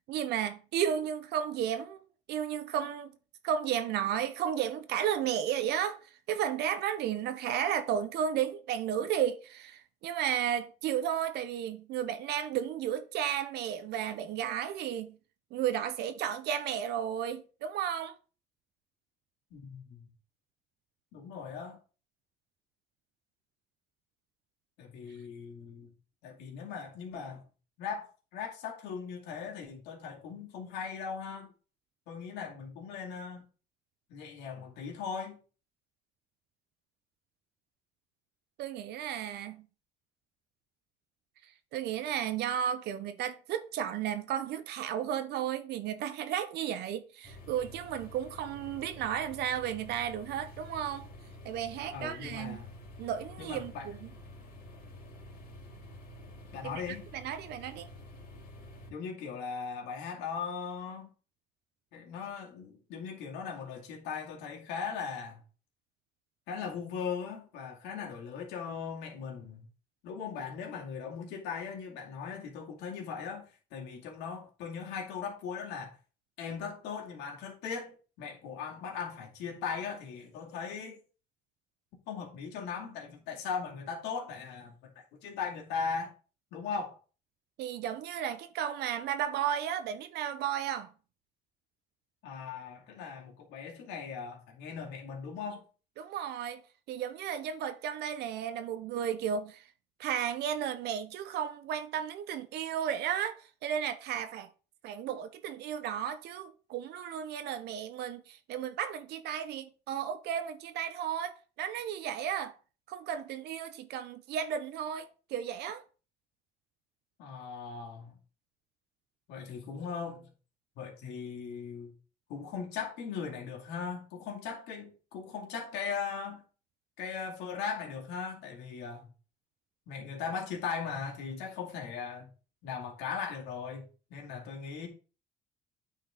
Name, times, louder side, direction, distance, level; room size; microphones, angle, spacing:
voice 1, 0.1-2.0 2.3-3.1 3.4-15.2 15.5-18.2 38.6-39.6 41.7-51.1 51.4-52.6 53.0-54.0 56.6-56.7 57.1-57.9 87.6-90.9 96.0-96.6 96.9-99.6 100.0-104.5 104.8-112.5 112.9-115.8, right 9 dB, 75° right, 0.7 m, -33 dB
voice 2, 19.5-20.0 21.1-21.8 24.8-25.9 26.2-27.4 27.8-31.5 32.1-33.5 34.1-35.4 51.9-52.7 53.4-53.9 56.5-57.0 58.9-61.1 61.9-65.4 66.5-69.7 70.0-75.9 76.4-81.0 82.1-84.9 85.2-86.1 86.5-87.0 92.2-95.6 117.2-118.2 119.3-120.3 120.8-121.9 122.3-126.4 127.0-129.1 129.9-132.3 132.6-133.8 134.1-134.9, left 6 dB, 90° left, 2.3 m, -39 dB
sound 1, 47.2-58.9, left 1 dB, 60° left, 3.0 m, -49 dB
9.2 x 4.6 x 3.7 m
cardioid pair, 110°, 17 cm